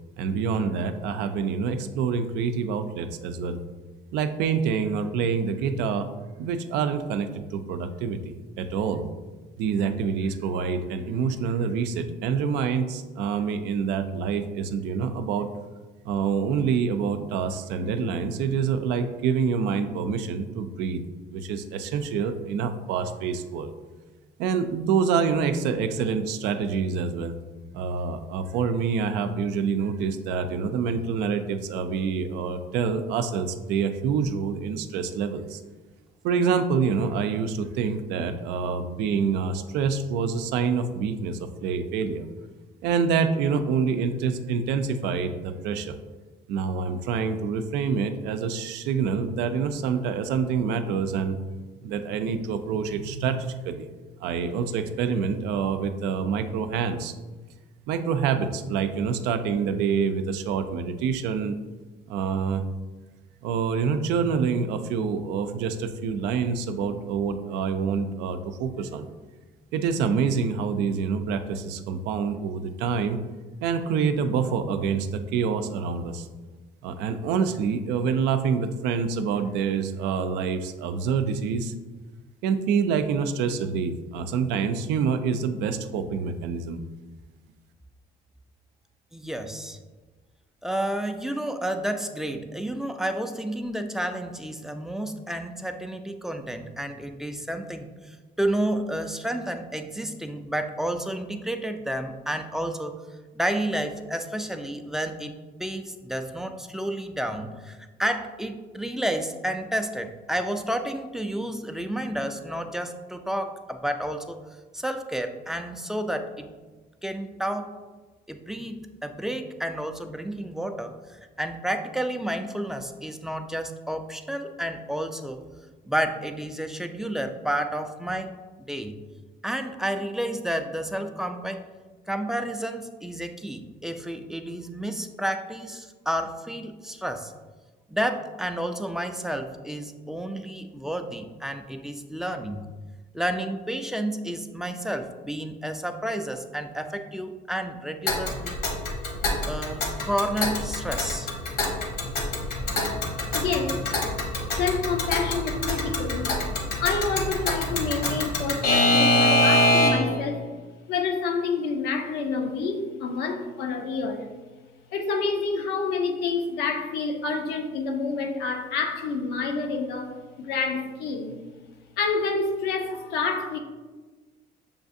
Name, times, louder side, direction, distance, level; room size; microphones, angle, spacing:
voice 1, 0.2-3.6 4.1-6.1 6.4-8.2 8.6-9.1 9.6-15.5 16.0-21.0 21.3-23.7 24.4-27.4 27.7-35.6 36.2-42.3 42.8-46.0 46.5-51.4 51.8-53.9 54.2-57.2 57.9-61.6 62.1-62.6 63.4-69.1 69.7-73.2 73.6-76.3 76.8-81.7 82.4-86.8, right 6 dB, 85° right, 0.4 m, -26 dB
voice 2, 89.1-89.8 90.6-102.9 103.3-105.3 105.6-114.4 114.7-116.5 117.0-117.7 118.3-125.4 125.9-128.4 128.7-129.0 129.4-131.6 132.1-137.3 137.9-142.6 143.1-148.6 149.5-151.3, right 1 dB, 5° right, 0.3 m, -31 dB
Alarm / Clock, 148.1-160.2, left 1 dB, 65° left, 1.0 m, -25 dB
voice 3, 153.3-153.8 154.6-156.3 156.8-160.5 160.9-164.3 164.9-171.4 172.0-173.6, left 4 dB, 80° left, 0.6 m, -28 dB
7.0 x 2.4 x 2.6 m
cardioid pair, 110°, 17 cm